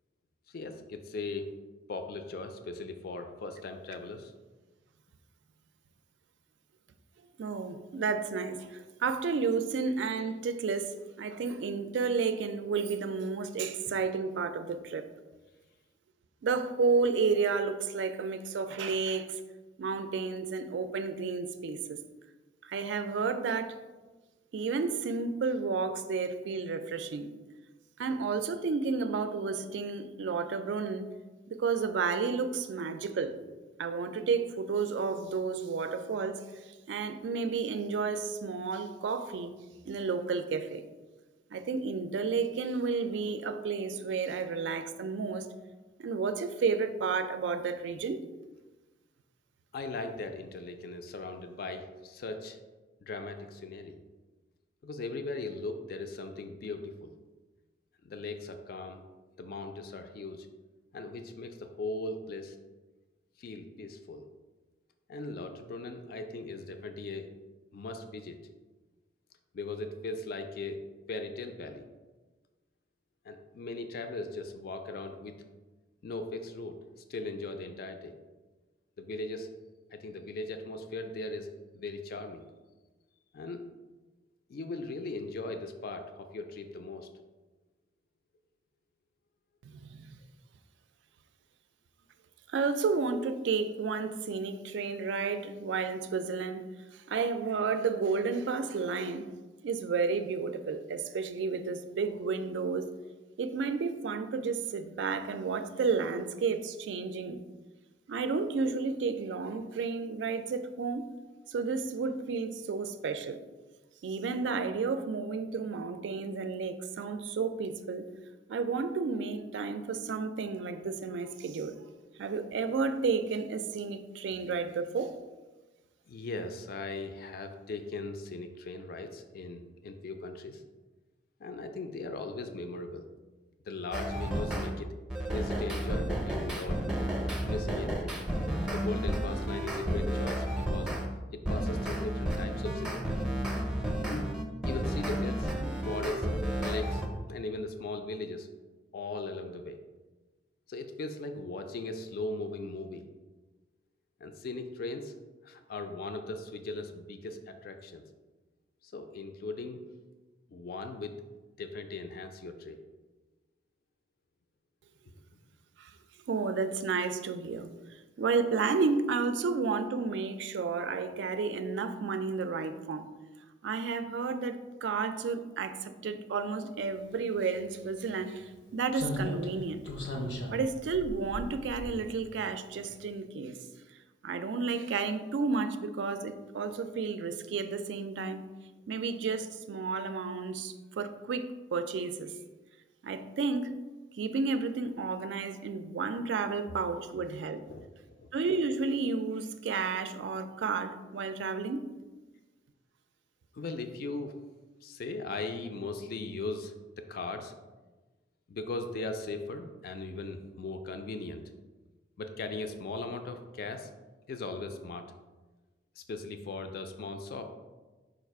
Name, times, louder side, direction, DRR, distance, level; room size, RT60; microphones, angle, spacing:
voice 1, 0.5-1.5 1.9-4.3 49.7-52.6 53.0-54.0 54.8-57.1 58.0-59.0 59.4-60.5 60.9-62.6 63.4-64.2 65.1-67.3 67.7-68.4 69.5-70.8 71.1-71.8 73.2-75.3 76.0-76.8 77.1-78.1 79.0-79.5 79.9-81.5 81.7-82.5 83.3-83.7 84.5-87.1 126.1-130.6 131.4-133.1 133.7-134.9 135.3-136.8 137.4-138.2 138.7-140.9 141.3-143.1 144.0-144.3 144.6-145.5 145.9-146.3 146.6-147.0 147.3-148.5 148.9-149.8 150.7-153.0 154.2-155.1 155.4-158.0 158.8-159.8 160.5-161.2 161.6-162.8 165.3-165.4 197.7-197.9 198.2-198.3 203.5-204.3 204.8-207.5 208.5-211.5 212.2-213.9 214.3-215.0 216.0-217.5, left 3 dB, 55° left, 7 dB, 0.3 m, -38 dB
voice 2, 7.4-15.1 16.4-19.4 19.8-22.0 22.6-23.8 24.5-27.3 28.0-31.1 31.5-33.4 33.8-39.5 39.9-40.8 41.5-45.5 46.0-48.2 89.6-90.1 92.5-96.6 96.9-99.2 99.6-102.8 103.4-107.4 108.1-111.1 111.5-113.4 114.0-118.1 118.5-121.8 122.2-125.1 165.8-165.9 166.3-173.1 173.6-179.8 180.5-183.6 184.2-188.4 188.9-191.5 191.7-192.3 193.0-193.7 194.1-197.6 198.3-201.8, right 4 dB, 80° right, 10 dB, 0.3 m, -32 dB
sound 1, 133.9-134.7 135.1-141.1 141.4-147.1, equal, 5° right, 0.5 m, -32 dB
Slam, 177.5-177.6 178.9-182.4 182.7-182.9, left 1 dB, 90° left, 0.8 m, -37 dB
4.9 x 2.4 x 4.6 m, 1.2 s
head